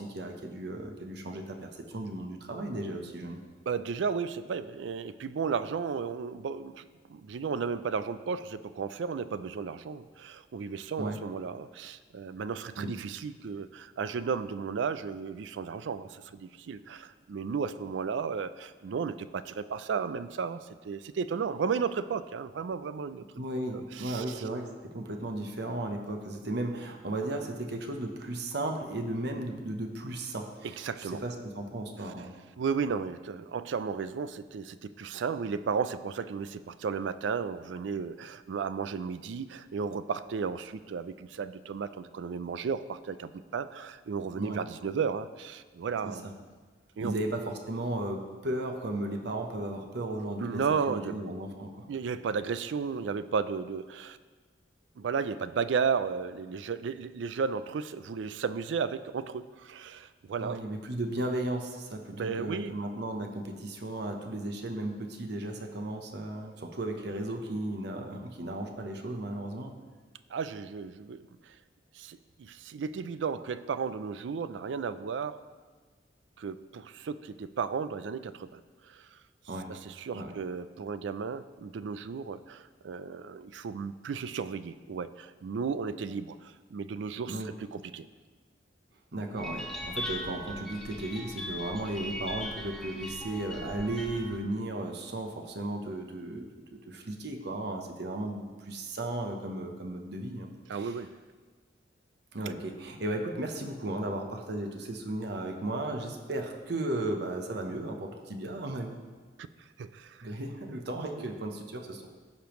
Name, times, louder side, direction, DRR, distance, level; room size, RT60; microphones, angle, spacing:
voice 1, 0.0-3.4 11.0-11.2 12.8-12.9 23.4-32.4 44.3-44.6 46.0-46.3 47.0-50.6 50.9-51.8 60.4-69.7 79.5-79.7 80.1-80.4 87.3-87.5 89.1-101.0 102.3-109.0 110.2-112.1, right 1 dB, 65° right, 3 dB, 0.9 m, -35 dB
voice 2, 3.7-23.3 23.7-24.4 30.8-31.2 32.6-46.3 47.0-47.1 50.4-51.2 51.9-54.2 55.0-60.6 62.1-62.7 70.3-71.3 72.0-75.4 76.4-78.6 78.9-79.1 79.7-88.1 100.7-101.1 109.8-110.3, right 6 dB, 85° right, 14 dB, 0.4 m, -34 dB
sound 1, 89.4-94.4, left 1 dB, 5° left, 0.9 m, -39 dB
15.0 x 5.1 x 3.1 m, 1.4 s
head